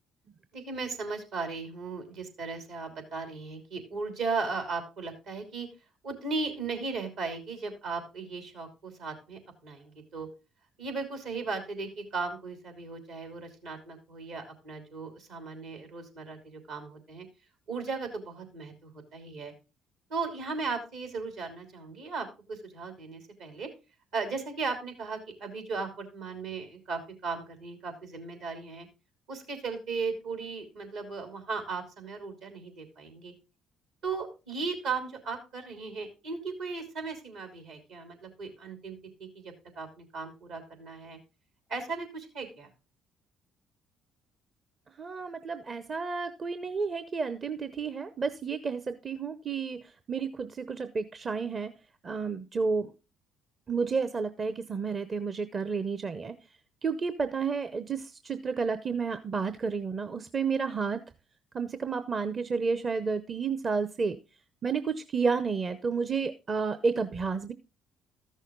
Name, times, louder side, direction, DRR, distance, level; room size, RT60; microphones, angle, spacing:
voice 1, 0.5-5.7 6.0-10.3 10.8-17.2 17.7-19.5 20.1-23.7 24.1-28.9 29.3-33.3 34.0-39.0 39.3-41.2 41.7-42.7, right 4 dB, 80° right, 5 dB, 3.2 m, -36 dB
voice 2, 45.0-49.8 50.1-51.7 52.0-52.9 53.7-56.3 56.8-61.0 61.5-64.2 64.6-67.5, right 5 dB, 40° right, 11 dB, 0.7 m, -31 dB
13.5 x 6.4 x 3.9 m, 0.29 s
hypercardioid pair, 60°, 0 cm